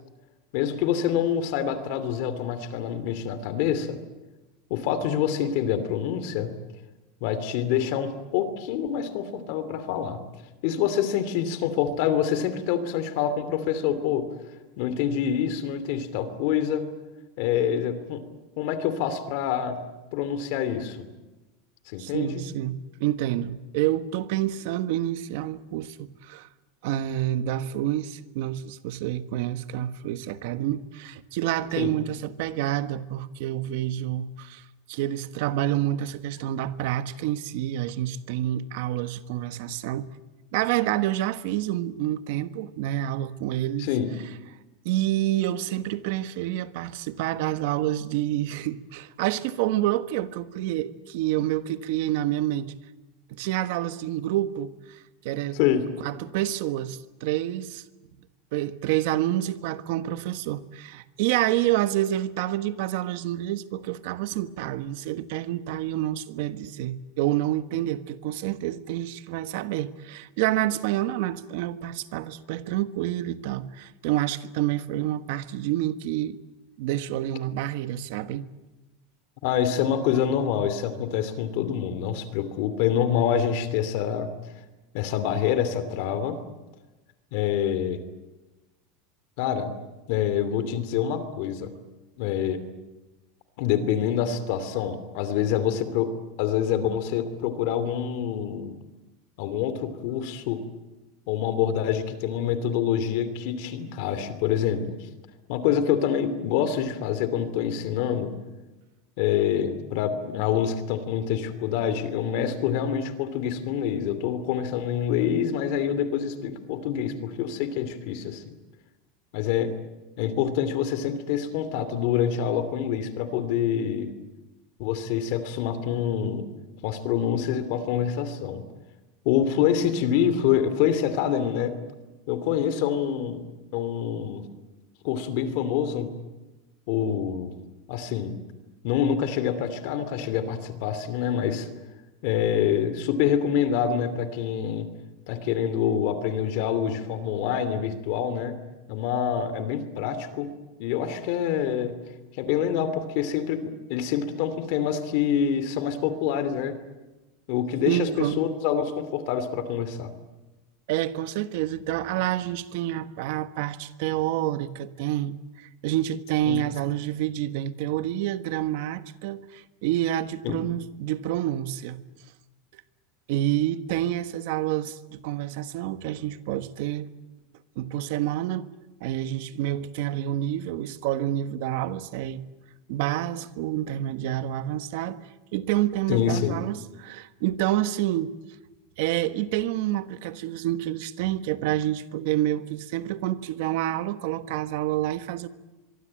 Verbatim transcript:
Mesmo que você não saiba traduzir automaticamente na cabeça, o fato de você entender a pronúncia vai te deixar um pouquinho mais confortável para falar. E se você se sentir desconfortável, você sempre tem a opção de falar com o professor, pô, não entendi isso, não entendi tal coisa, é, como é que eu faço para pronunciar isso? Você entende? Sim, sim, entendo. Eu estou pensando em iniciar um curso é, da Fluency, não sei se você conhece, que é a Fluency Academy, que lá tem sim. muito essa pegada, porque eu vejo que eles trabalham muito essa questão da prática em si, a gente tem aulas de conversação. Na verdade, eu já fiz um, um tempo, né, aula com eles, sim. e eu sempre preferia participar das aulas de... Acho que foi um bloqueio que eu criei, que eu meio que criei na minha mente. Tinha as aulas de um grupo, que era sim. quatro pessoas, três, três alunos e quatro com o professor. E aí, eu, às vezes, evitava de ir para as aulas de inglês, porque eu ficava assim, tá, e se ele perguntar e eu não souber dizer, eu não entender, porque com certeza tem gente que vai saber. Já na de espanhol, não, na de espanhol eu participava super tranquilo e tal. Então, acho que também foi uma parte de mim que deixou ali uma barreira, sabe? Ah, isso é uma coisa normal, isso acontece com todo mundo, não se preocupa, é normal a gente ter essa, essa barreira, essa trava. É... Cara... É, eu vou te dizer uma coisa, é, dependendo da situação, às vezes é, você, às vezes é bom você procurar algum, algum outro curso ou uma abordagem que tenha uma metodologia que te encaixe. Por exemplo, uma coisa que eu também gosto de fazer quando estou ensinando, é, para alunos que estão com muita dificuldade, eu mesclo realmente português com inglês. Eu estou começando em inglês, mas aí eu depois explico português, porque eu sei que é difícil assim. Mas é, é importante você sempre ter esse contato durante a aula com o inglês para poder você se acostumar com, com as pronúncias e com a conversação. O Fluency T V, Fluency Academy, né? Eu conheço, é um, é um curso bem famoso. O, assim, não, nunca cheguei a praticar, nunca cheguei a participar assim, né? Mas é super recomendado, né? Para quem está querendo aprender o diálogo de forma online, virtual, né? É, uma, é bem prático e eu acho que é, que é bem legal, porque sempre, eles sempre estão com temas que são mais populares, né? O que deixa as pessoas, os alunos confortáveis para conversar. É, com certeza. Então, lá a gente tem a, a parte teórica, tem, a gente tem as aulas divididas em teoria, gramática e a de, pronúncia, de pronúncia. E tem essas aulas de conversação que a gente pode ter por semana. Aí a gente meio que tem ali o nível, escolhe o nível da aula, se é básico, intermediário ou avançado, e tem um tema sim, das sim. aulas. Então, assim, é, e tem um aplicativozinho que eles têm, que é para a gente poder meio que sempre quando tiver uma aula, colocar as aulas lá e fazer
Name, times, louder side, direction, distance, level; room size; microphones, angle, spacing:
voice 1, 0.5-4.0 4.7-6.6 7.2-10.2 10.6-14.3 14.8-16.8 17.4-18.2 18.6-19.8 20.1-21.0 21.9-22.4 31.8-31.9 43.8-44.1 55.5-55.9 79.4-84.3 84.9-86.4 87.3-88.0 89.4-89.7 90.1-91.7 92.2-92.6 93.6-96.1 96.4-98.7 99.4-100.6 101.3-105.0 105.5-108.3 109.2-118.5 119.3-119.7 120.2-124.1 124.8-126.5 126.8-128.6 129.2-131.8 132.3-133.4 133.7-134.5 135.0-136.1 136.9-137.5 137.9-138.4 138.8-141.7 142.2-144.9 145.3-148.6 148.9-150.5 150.8-152.0 152.3-156.8 157.5-160.1 166.5-166.7 170.4-170.6 186.1-186.6, left 9 dB, 55° left, 2.8 m, -26 dB
voice 2, 22.0-26.5 26.8-34.6 34.9-40.1 40.5-43.9 44.8-52.7 53.3-55.6 56.0-57.8 58.5-76.4 76.8-78.5 96.9-97.0 157.8-158.4 160.9-172.0 172.7-172.8 173.3-177.1 177.8-178.7 179.0-182.4 182.9-188.3 189.0-195.5, right 13 dB, 60° right, 1.4 m, -28 dB
25.5 x 23.0 x 8.9 m
supercardioid pair, 170°, 0 cm